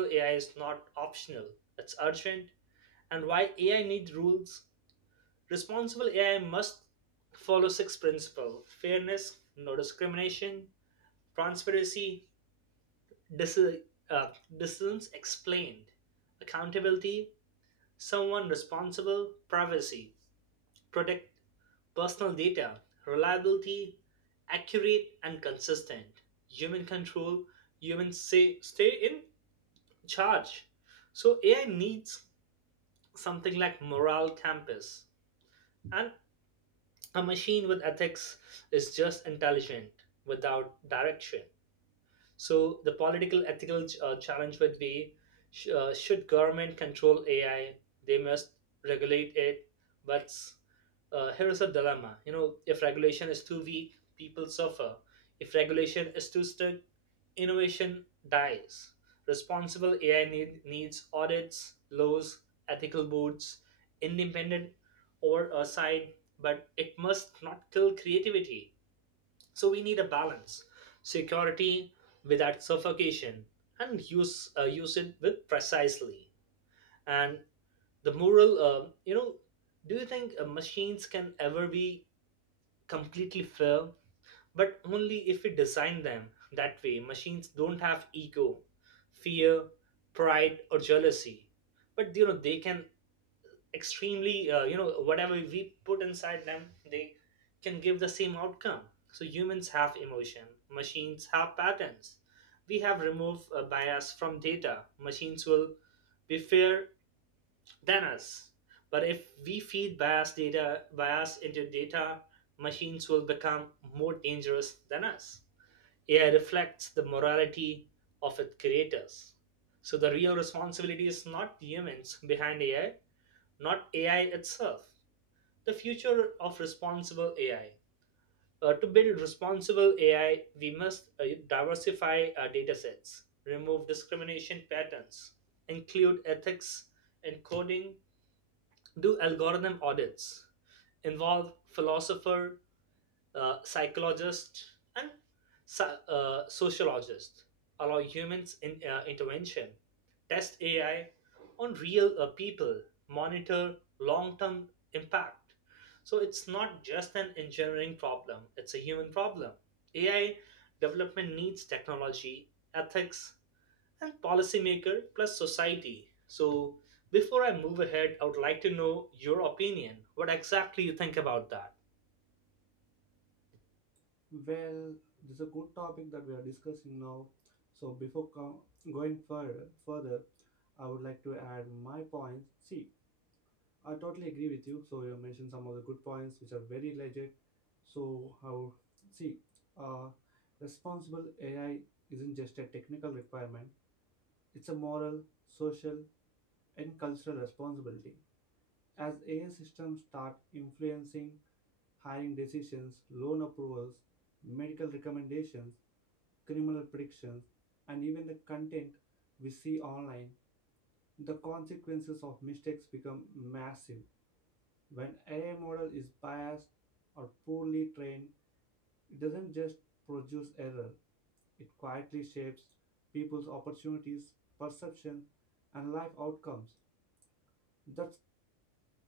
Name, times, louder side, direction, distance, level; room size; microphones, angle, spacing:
voice 1, 0.0-1.5 1.9-2.4 3.1-4.6 5.5-6.8 7.3-10.7 11.4-12.2 13.3-13.8 14.1-15.8 16.5-17.3 18.0-20.1 20.9-21.2 22.0-22.8 23.0-23.9 24.5-26.0 26.5-27.4 27.8-29.2 30.1-30.6 30.9-32.2 33.1-35.0 35.8-36.1 37.1-39.9 40.3-41.4 42.4-45.1 45.5-47.7 48.1-48.5 48.8-49.6 50.0-50.5 51.1-53.9 54.2-55.0 55.4-56.8 57.4-58.0 58.3-58.9 59.3-62.4 62.7-63.6 64.0-64.7 65.2-66.1 66.4-68.6 69.6-71.9 72.2-73.4 73.8-76.2 77.1-77.4 78.0-79.3 79.8-82.0 82.9-83.9 84.3-88.6 89.2-89.7 90.1-91.4 92.0-92.8 93.7-97.1 97.6-98.8 99.1-102.1 102.7-105.7 106.3-106.9 107.8-108.5 108.9-112.2 112.6-115.4 116.1-117.8 118.2-119.3 119.8-122.9 123.6-124.8 125.7-127.7 128.6-133.2 133.5-135.3 135.7-136.8 137.2-137.9 139.0-140.4 141.0-142.5 143.3-144.7 145.0-145.1 145.7-147.3 147.8-149.7 150.3-151.1 151.4-152.8 153.1-153.7 154.0-154.6 154.9-155.3 155.8-159.5 159.9-160.4 160.8-162.4 162.7-163.3 164.0-166.0 166.3-166.8 167.1-171.7, right 8 dB, 80° right, 1.0 m, -31 dB
voice 2, 174.3-177.3 177.8-180.2 180.8-182.9 183.8-187.3 187.9-188.8 189.1-189.4 189.8-190.1 190.6-191.8 192.1-193.7 194.6-196.0 196.8-198.2 199.0-201.4 202.0-204.0 204.4-205.7 206.5-207.4 207.9-208.9 209.4-210.3 211.2-214.0 214.9-216.6 217.1-218.3 219.1-219.8 220.1-220.9 221.8-222.7 223.1-224.3 224.6-225.2 225.7-226.7 227.9-228.2, right 4 dB, 5° left, 0.4 m, -42 dB
3.0 x 2.2 x 2.9 m
omnidirectional pair, 1.5 m